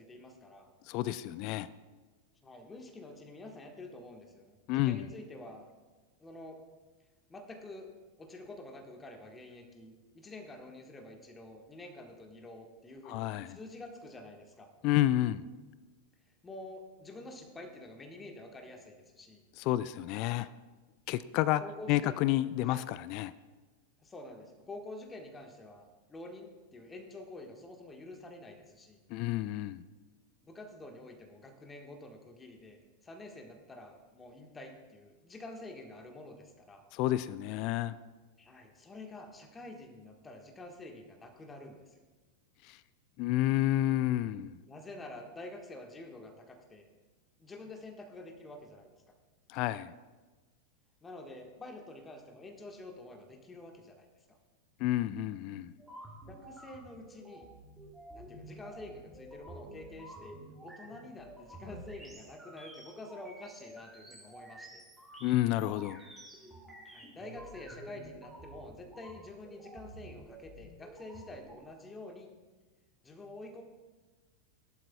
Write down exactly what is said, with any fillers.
ていますから。そうですよね。はい、無意識のうちに皆さんやってると思うんですよね。受験につうん。いては、その、全く落ちることもなく受かれば現役、いちねんかん浪人すればいち浪、にねんかんだとに浪っていう風にはい。数字がつくじゃないですか。うんうん。もう自分の失敗っていうのが目に見えて分かりやすいですし、そうですよね。結果が高校明確受験に出ますからね。そうなんですよ。高校受験に関しては、浪人っていう延長行為がそもそも許されないですし、うんうん。部活動においても学年ごとの区切りで、さんねん生になったらもう引退っていう時間制限があるものですから、そうですよね。はい、それが社会人になったら時間制限がなくなるんですよ。うーん。なぜなら大学生は自由度が高くて、自分で選択ができるわけじゃないですか。はい。なので、パイロットに関しても延長しようと思えばできるわけじゃないですか。うんうんうん。学生のうちに、なんていうか、時間制限がついてるものを経験して、大人になって時間制限がなくなるって、僕はそれはおかしいなというふうに思いまして、うん、なるほど。はい、大学生や社会人になっても、絶対に自分に時間制限をかけて、学生時代と同じように、自分を追い込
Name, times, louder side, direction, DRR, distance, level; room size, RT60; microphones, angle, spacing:
voice 1, 0.0-0.7 2.4-5.7 6.2-6.6 7.3-7.9 8.2-13.2 13.5-14.7 16.4-19.4 21.6-22.3 22.6-22.9 24.0-29.0 30.4-36.8 38.4-42.0 44.6-46.9 47.4-48.9 51.0-54.4 56.3-57.5 58.1-60.4 60.6-64.8 66.9-72.3 73.0-73.6, left 2 dB, 15° left, 3 dB, 1.5 m, -48 dB
voice 2, 0.9-1.7 4.7-5.1 13.0-13.6 14.8-15.4 19.6-20.5 21.1-21.6 21.9-23.3 29.1-29.8 36.9-38.0 42.6-42.8 43.2-44.6 49.5-49.9 54.8-55.7 65.2-66.0, left 14 dB, 40° left, 17 dB, 0.3 m, -30 dB
sound 1, 55.8-71.6, right 1 dB, 5° right, 2.6 m, -50 dB
18.5 x 11.5 x 2.3 m, 1.3 s
figure-of-eight pair, 90°, 0 cm